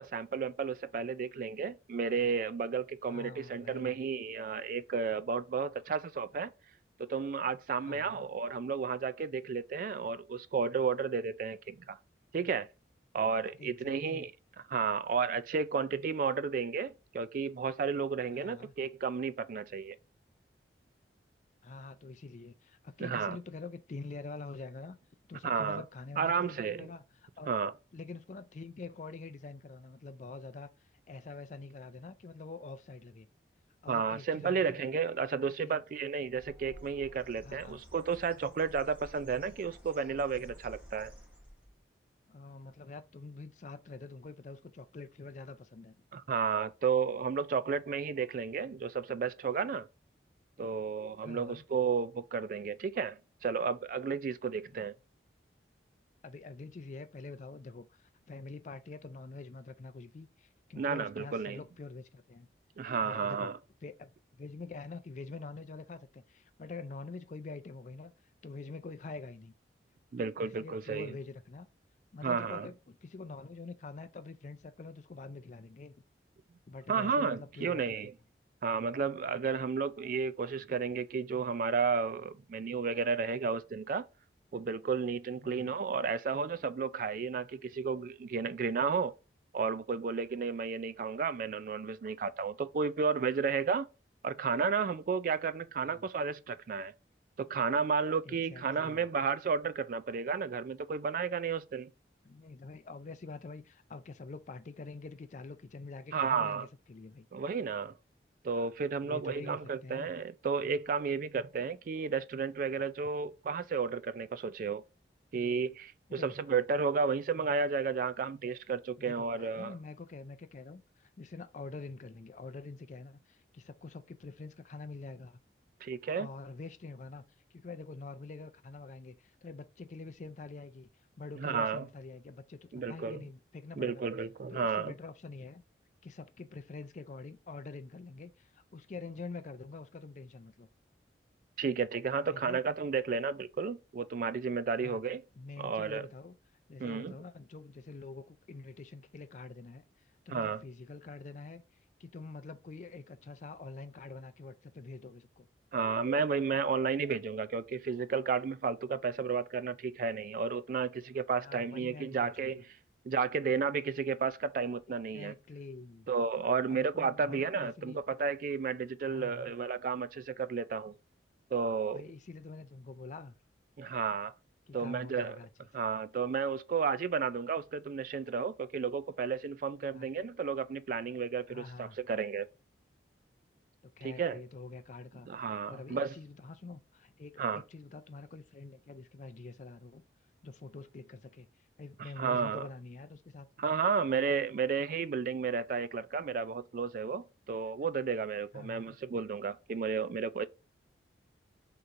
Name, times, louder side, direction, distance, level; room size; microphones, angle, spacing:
voice 1, 0.0-6.5 7.0-12.0 12.3-12.7 13.1-14.3 14.7-20.0 23.0-23.4 25.4-25.8 26.2-26.9 27.5-27.7 33.9-41.1 46.1-49.9 50.6-54.9 60.8-61.6 62.8-63.6 70.1-71.1 72.2-72.7 76.9-78.1 78.6-84.0 84.5-89.1 89.5-93.9 94.2-96.9 97.4-101.9 106.1-106.6 107.3-107.9 108.4-114.8 115.3-119.7 125.8-126.3 131.4-131.8 132.7-133.2 133.8-134.9 141.6-145.2 145.6-146.0 146.8-147.1 150.3-150.6 155.7-162.8 163.1-165.3 166.1-170.9 171.5-172.1 173.8-174.3 174.7-175.4 175.7-182.5 184.0-184.4 185.3-186.1 187.4-187.6 192.0-192.6 193.6-200.5, right 5 dB, 50° right, 0.3 m, -32 dB
voice 2, 3.0-4.0 7.8-8.3 13.6-14.3 18.3-18.7 21.6-25.0 25.3-27.5 27.9-33.3 33.8-34.9 35.4-35.8 37.4-37.8 42.3-46.0 51.2-51.6 54.7-54.9 56.2-62.5 63.0-63.5 63.8-68.1 68.4-69.5 70.2-71.7 72.1-75.9 76.7-77.9 85.4-85.8 95.8-96.1 98.3-99.1 102.2-107.3 109.0-110.1 116.1-116.3 119.0-125.4 126.2-127.2 127.5-130.9 131.2-134.0 134.5-135.6 136.0-140.7 142.3-142.6 144.8-145.0 145.4-146.4 146.7-149.8 150.3-151.6 152.0-155.5 161.4-162.5 164.9-166.1 166.7-168.0 169.0-169.5 171.9-173.3 174.7-175.5 175.8-175.9 179.9-180.1 181.5-182.0 183.8-185.3 185.7-190.0 190.4-191.5 191.8-193.5 198.5-199.0, left 3 dB, 40° left, 0.4 m, -46 dB
Bird, 36.2-41.8, equal, 10° right, 1.0 m, -53 dB
6.4 x 2.9 x 2.5 m
head